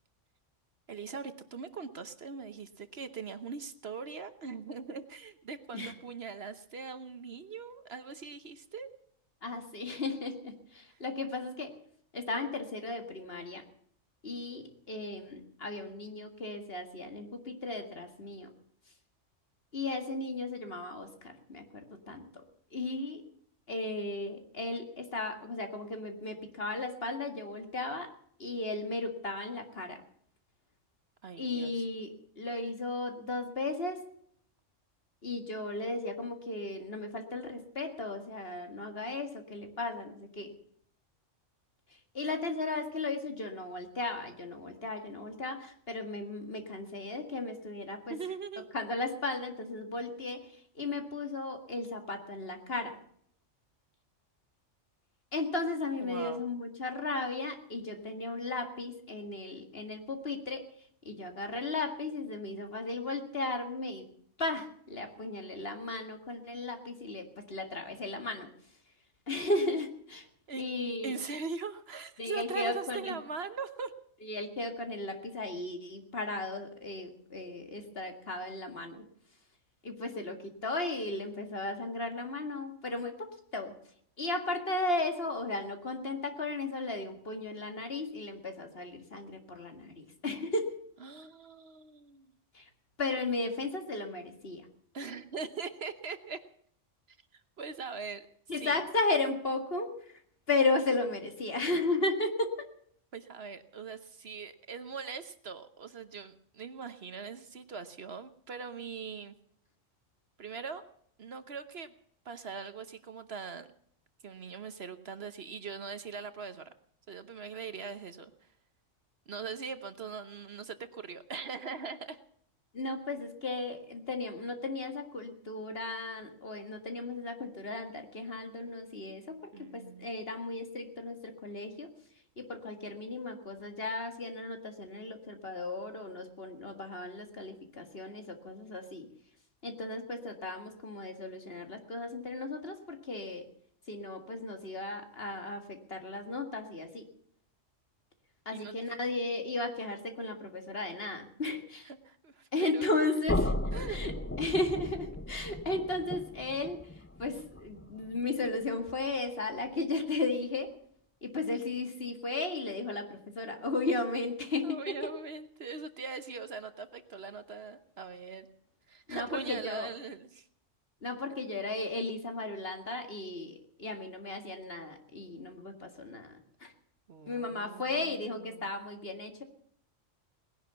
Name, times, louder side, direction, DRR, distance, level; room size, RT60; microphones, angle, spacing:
voice 1, 0.9-8.9 10.9-11.0 31.2-31.8 48.1-48.7 56.0-56.4 70.5-70.6 71.0-73.9 91.0-92.3 94.9-96.4 97.1-98.3 98.5-98.8 103.1-109.3 110.4-110.8 111.2-111.9 112.2-113.7 114.2-116.7 117.1-118.5 119.3-122.2 129.5-130.2 148.5-148.7 151.8-153.0 153.7-154.0 164.6-168.5 168.9-170.5 177.1-178.7, right 5 dB, 55° right, 11 dB, 1.2 m, -41 dB
voice 2, 9.4-11.8 12.1-13.7 14.2-18.5 19.7-22.4 22.7-23.2 23.7-28.1 28.4-30.0 31.4-34.0 35.2-40.5 42.1-48.2 48.7-53.0 55.3-60.7 61.1-64.1 64.4-68.5 69.3-70.3 70.6-71.1 72.2-73.2 74.2-79.0 79.8-83.7 84.2-90.7 92.5-92.7 93.0-94.7 98.5-100.2 100.5-102.7 122.7-131.9 132.4-139.1 139.6-143.5 143.9-147.1 148.5-151.9 152.5-153.5 153.9-154.1 154.4-156.8 157.2-160.7 161.2-165.1 169.1-169.9 171.0-176.7 177.3-179.4, left 2 dB, 50° left, 6 dB, 2.3 m, -35 dB
sound 1, 153.3-159.2, left 2 dB, 15° left, 0.5 m, -36 dB
19.0 x 11.0 x 6.9 m, 0.64 s
omnidirectional pair, 1.3 m